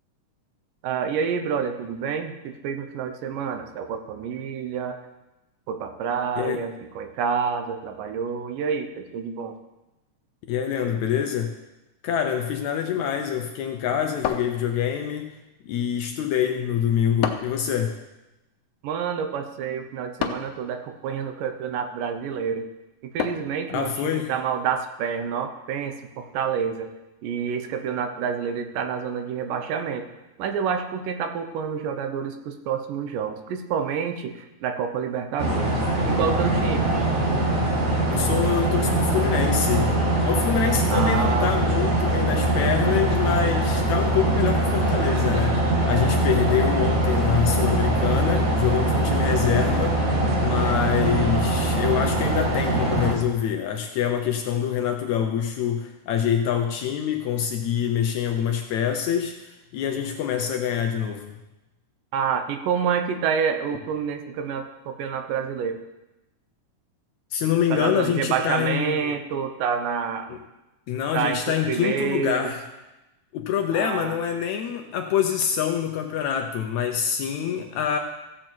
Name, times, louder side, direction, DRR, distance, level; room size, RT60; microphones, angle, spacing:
voice 1, 0.8-5.0 5.7-9.5 18.8-22.7 23.0-26.9 27.2-30.1 30.4-36.9 40.9-41.5 62.1-65.8 67.7-70.4 71.1-71.4 71.7-72.5 73.7-74.2, right 7 dB, 80° right, 6 dB, 2.4 m, -28 dB
voice 2, 10.5-11.6 12.0-15.3 15.6-18.0 23.7-24.3 38.1-39.9 40.2-50.1 50.4-61.4 67.3-69.1 70.3-70.4 70.9-72.7 73.3-78.0, left 8 dB, 75° left, 4 dB, 1.8 m, -25 dB
sound 1, 14.2-15.1 17.2-17.7 20.2-20.6 23.2-23.6, left 9 dB, 90° left, 2.4 m, -29 dB
sound 2, 35.4-53.1, right 1 dB, 35° right, 1.6 m, -22 dB
15.0 x 7.5 x 4.5 m, 1.0 s
omnidirectional pair, 3.9 m